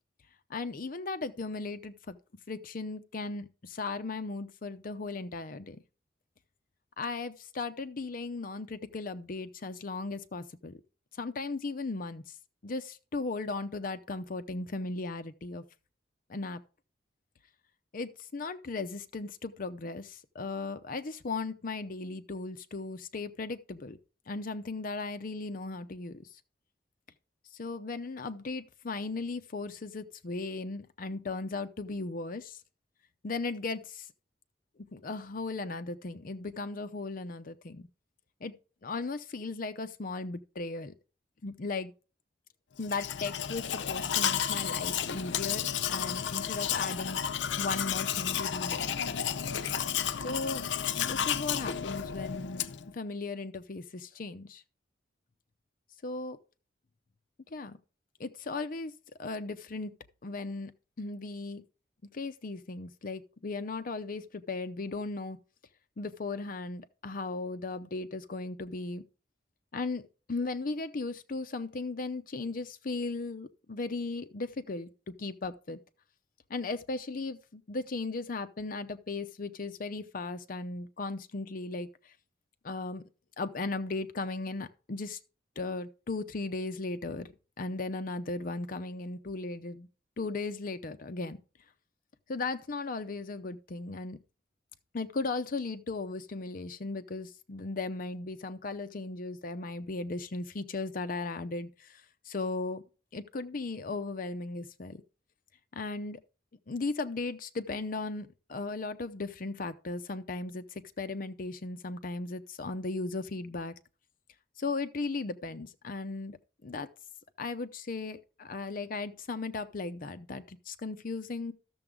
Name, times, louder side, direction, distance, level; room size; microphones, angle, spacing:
voice 1, 0.5-2.2 2.5-5.8 7.0-10.8 11.2-12.2 12.6-15.6 16.3-16.6 17.9-24.0 24.3-26.3 27.5-32.6 33.2-34.1 34.9-37.9 38.4-38.6 38.8-40.9 41.4-41.9 42.8-47.2 47.6-49.0 50.2-50.6 50.9-52.6 52.9-54.6 56.0-56.4 57.5-57.8 58.2-58.9 59.2-59.9 60.2-60.7 61.0-61.6 62.1-65.4 66.0-69.0 69.7-75.8 76.5-81.9 82.6-83.0 83.4-85.2 85.6-89.9 90.2-91.4 92.3-94.2 94.9-102.8 103.1-105.0 105.7-106.2 106.7-113.7 114.6-116.4 116.6-116.9 117.4-121.5, left 3 dB, 50° left, 0.6 m, -36 dB
Domestic sounds home sounds, 42.8-52.9, left 9 dB, 85° left, 0.5 m, -32 dB
12.5 x 7.0 x 3.7 m
head